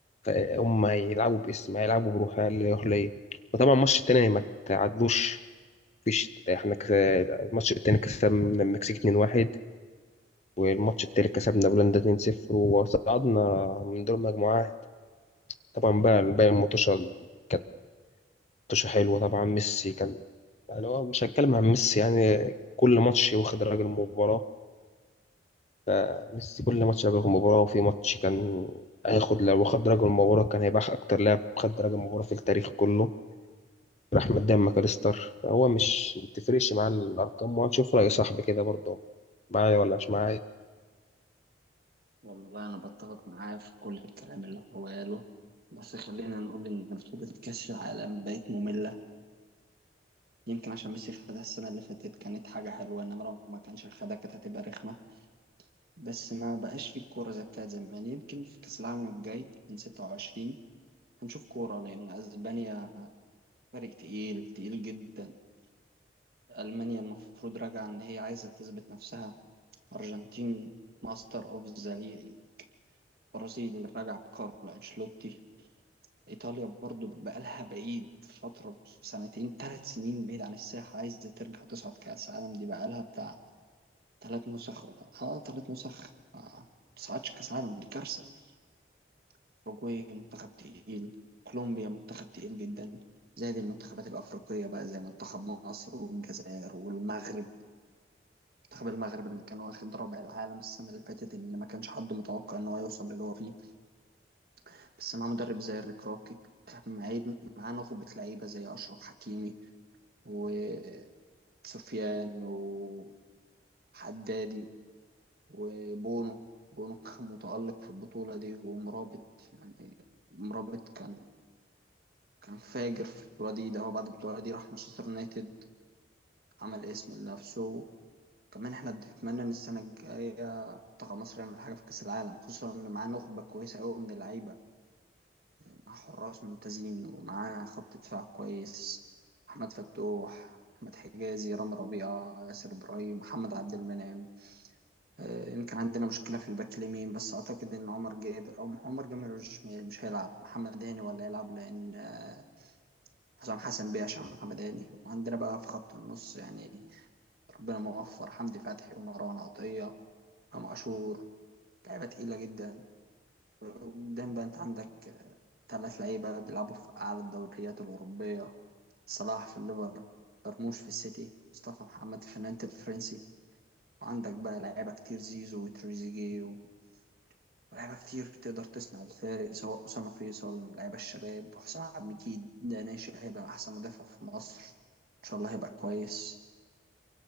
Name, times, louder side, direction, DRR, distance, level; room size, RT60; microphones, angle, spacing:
voice 1, 0.2-3.1 3.5-5.4 6.1-9.5 10.6-14.7 15.7-17.1 17.5-17.6 18.7-20.2 20.7-24.4 25.9-33.1 34.1-36.1 36.5-39.0 39.5-40.4, left 2 dB, 35° left, 14 dB, 0.7 m, -25 dB
voice 2, 42.2-45.2 45.7-49.0 50.5-55.2 56.0-60.6 61.2-63.1 63.7-65.4 66.5-69.3 69.9-70.7 71.0-72.4 73.3-75.4 76.3-83.3 84.2-86.7 87.0-88.2 89.7-91.1 91.5-93.0 93.4-97.5 98.7-103.5 104.7-106.4 106.7-109.5 110.2-111.1 111.6-113.1 113.9-114.7 115.5-116.4 116.7-120.0 120.3-121.2 122.4-125.5 126.6-127.9 128.5-134.6 135.6-139.0 139.5-144.7 145.2-152.7 153.4-157.1 157.5-159.9 160.5-161.2 161.8-162.8 163.6-165.4 165.7-168.5 169.1-170.0 170.4-171.3 171.6-173.2 174.0-176.6 177.7-184.7 185.2-186.4, right 1 dB, 55° right, 6 dB, 2.0 m, -39 dB
28.0 x 23.5 x 6.8 m, 1.5 s
head